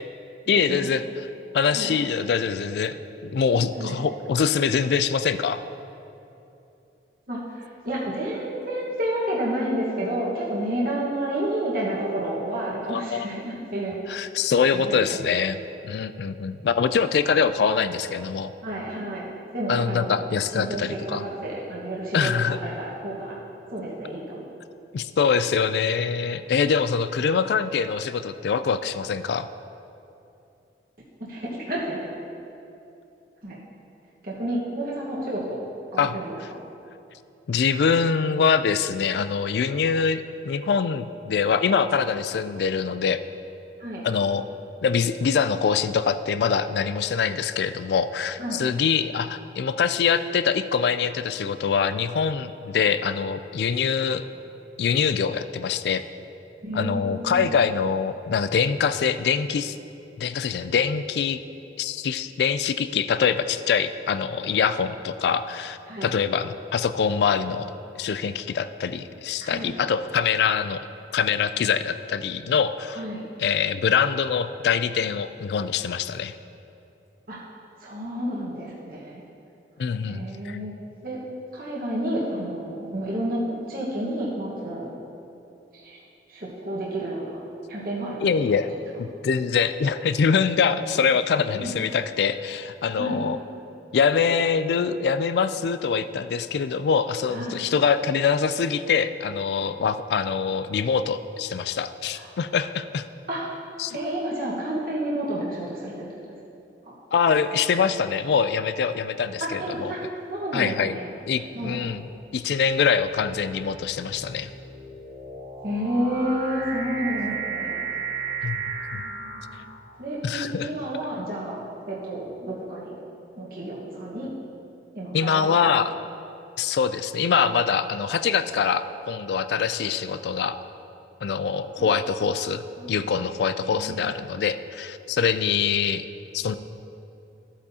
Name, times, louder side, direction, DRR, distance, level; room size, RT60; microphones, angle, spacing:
voice 1, 0.5-1.3 1.5-3.0 3.2-5.6 12.9-13.3 14.1-18.5 19.7-21.2 22.1-22.6 24.9-29.5 36.0-36.2 37.5-43.2 44.0-44.5 44.8-54.2 54.8-56.0 56.7-59.7 60.2-61.4 61.8-67.7 68.0-70.9 71.1-73.0 73.4-76.3 79.8-80.6 88.2-88.7 89.0-93.4 93.9-103.1 103.8-104.0 107.1-109.9 110.5-111.0 111.3-112.0 112.3-114.5 118.4-118.6 118.9-119.0 120.2-120.7 125.1-125.9 126.6-130.6 131.2-132.6 132.9-136.0 136.3-136.6, left 6 dB, 65° left, 12 dB, 0.3 m, -24 dB
voice 2, 7.3-14.0 14.7-15.1 18.6-19.3 19.5-20.2 20.5-23.4 23.7-24.4 31.3-32.0 33.4-33.6 34.2-35.6 35.9-36.4 43.8-44.1 48.4-48.6 56.6-57.5 65.9-66.1 69.4-69.7 73.0-73.2 77.3-77.4 77.8-79.2 80.1-80.7 81.0-81.2 81.5-84.9 85.7-86.0 86.3-87.4 87.7-88.5 91.6-91.8 92.9-93.2 97.3-97.6 102.1-102.3 103.3-103.4 103.9-106.3 106.8-106.9 109.4-110.0 110.3-111.1 111.5-111.8 115.6-117.9 118.9-119.6 120.0-121.6 121.9-122.9 123.3-124.3 124.9-125.5 132.8-133.0 133.6-134.1, right 1 dB, 55° right, -6 dB, 1.3 m, -30 dB
sound 1, 111.1-111.2 111.9-120.2, right 5 dB, 75° right, 1.9 m, -34 dB
13.0 x 8.2 x 2.8 m, 2.8 s
head